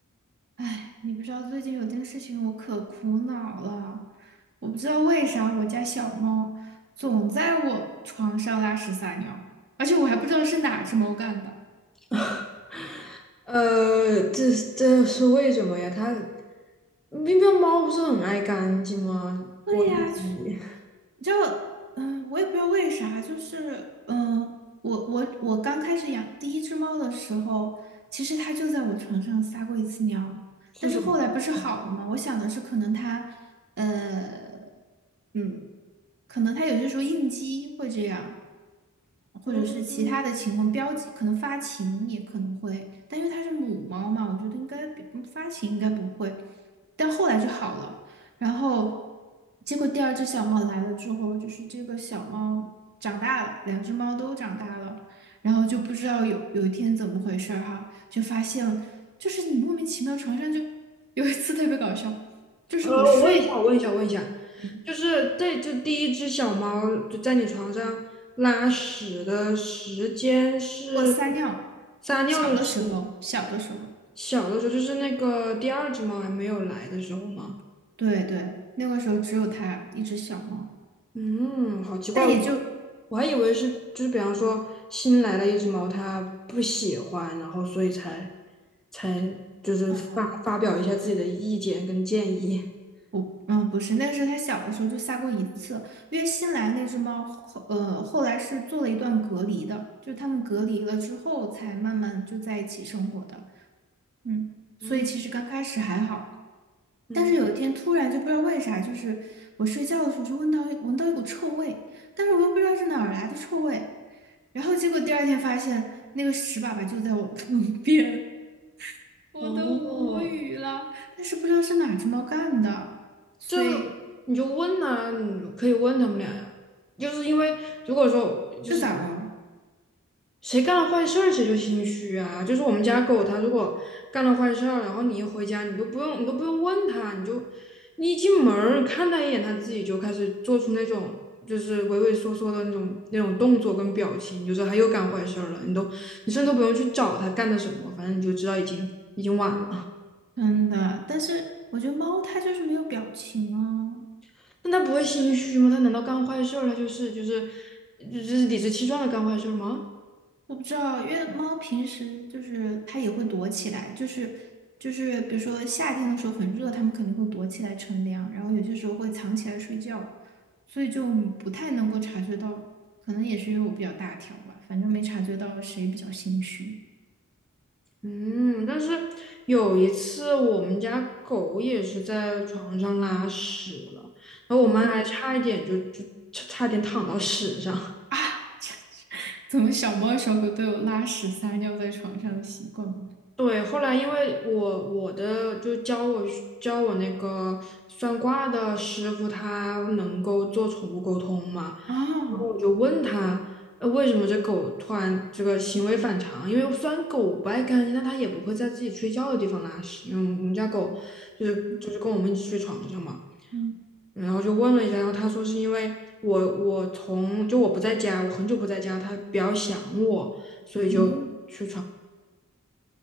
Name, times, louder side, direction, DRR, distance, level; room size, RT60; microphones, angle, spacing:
voice 1, 0.6-4.0 4.6-6.6 7.0-9.4 9.8-11.6 19.7-20.2 21.2-21.6 22.0-24.6 24.8-27.8 28.1-30.4 30.8-33.3 33.8-34.7 35.3-35.7 36.3-38.4 39.5-46.4 47.0-48.0 48.4-49.0 49.7-52.7 53.0-55.0 55.4-58.9 59.2-60.7 61.2-62.2 62.7-63.4 64.6-64.9 70.9-71.6 72.3-73.9 78.0-80.7 82.1-82.6 89.9-90.4 93.1-103.4 104.2-104.5 104.8-106.3 107.1-109.3 109.6-111.8 112.2-113.9 114.5-118.3 118.8-118.9 119.3-122.9 123.4-123.9 128.7-129.3 150.4-154.1 160.5-164.4 164.8-170.1 170.7-172.7 173.1-176.8 184.7-185.1 188.1-193.1 201.9-202.5 211.7-211.8 213.5-213.8 221.0-221.3, right 3 dB, 50° right, 6 dB, 0.6 m, -27 dB
voice 2, 12.1-13.2 13.5-16.3 17.1-20.8 30.8-31.1 31.6-31.7 39.5-40.2 62.8-68.1 68.4-71.3 72.0-73.0 74.2-77.6 81.1-82.4 83.1-88.3 88.9-92.7 104.8-105.1 107.1-107.3 119.4-120.3 123.5-123.8 124.3-126.5 127.0-128.9 130.4-137.5 138.0-149.9 154.6-157.7 158.0-159.9 178.0-187.9 189.2-189.3 193.4-201.9 202.4-203.5 203.8-213.2 214.2-221.1 221.6-221.8, equal, ahead, 1 dB, 0.5 m, -25 dB
12.5 x 4.9 x 2.9 m, 1.3 s
head